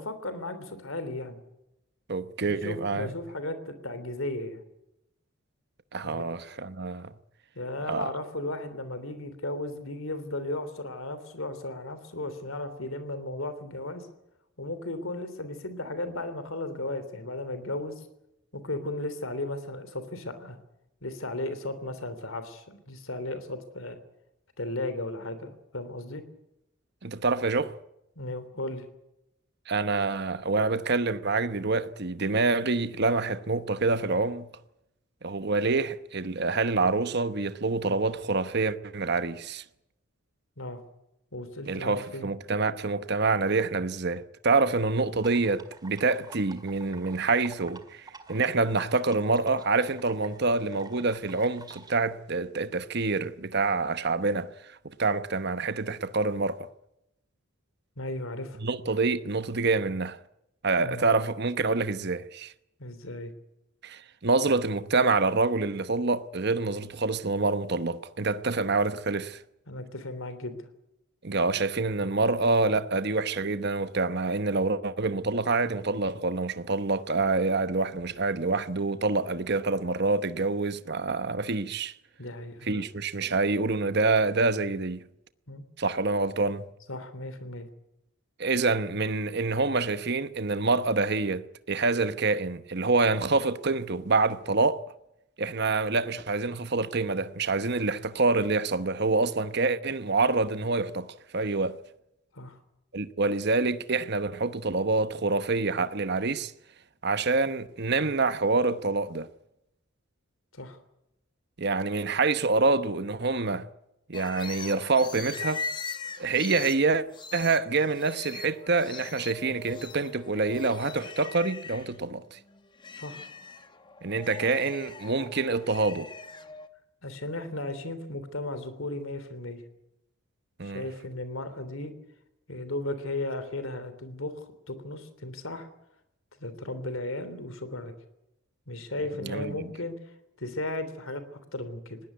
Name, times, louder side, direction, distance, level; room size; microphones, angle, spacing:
voice 1, 0.0-1.4 2.4-4.6 6.0-6.2 7.5-14.1 14.6-17.9 18.5-20.6 21.0-24.0 24.6-26.2 28.1-28.8 40.6-40.8 41.3-42.3 58.0-58.6 60.8-61.1 62.8-63.3 69.7-70.7 82.2-82.9 85.5-85.6 86.9-87.7 102.3-102.6 110.5-110.8 123.0-123.3 127.0-129.6 130.6-131.9 132.5-135.7 136.4-137.9 138.7-140.0 140.4-142.0, left 2 dB, 70° left, 3.3 m, -35 dB
voice 2, 2.1-3.1 5.9-7.1 7.9-8.1 27.0-27.7 29.7-34.5 35.2-39.6 41.7-56.7 58.6-60.2 60.6-62.5 63.8-69.4 71.2-81.9 82.7-85.1 85.8-86.7 88.4-94.8 95.4-101.8 102.9-106.5 107.0-109.3 111.6-113.7 114.1-115.6 116.2-117.0 117.3-122.4 124.0-126.1 130.6-130.8 139.2-139.7, right 3 dB, 50° right, 1.0 m, -26 dB
sound 1, 45.2-51.9, right 4 dB, 20° right, 1.9 m, -49 dB
sound 2, 114.1-122.0 122.4-126.7, left 5 dB, 20° left, 1.1 m, -41 dB
20.5 x 18.0 x 9.5 m
head